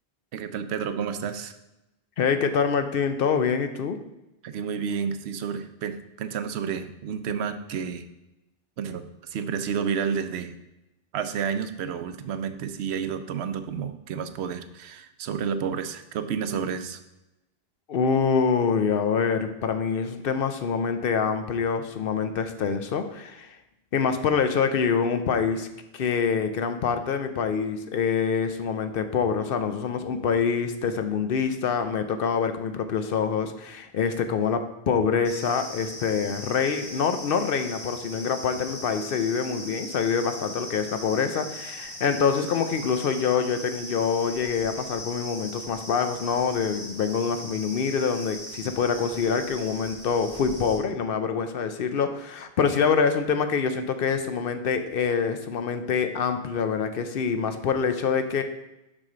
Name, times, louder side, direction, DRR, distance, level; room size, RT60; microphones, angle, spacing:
voice 1, 0.3-1.5 4.4-8.1 8.8-10.6 11.1-17.0, right 7 dB, 85° right, 10 dB, 0.9 m, -30 dB
voice 2, 2.2-4.0 17.9-23.6 23.9-25.7 25.9-58.4, left 6 dB, 65° left, 8 dB, 0.7 m, -25 dB
sound 1, 35.2-50.7, equal, 30° right, 2.9 m, -40 dB
6.2 x 5.9 x 3.8 m, 0.93 s
omnidirectional pair, 1.1 m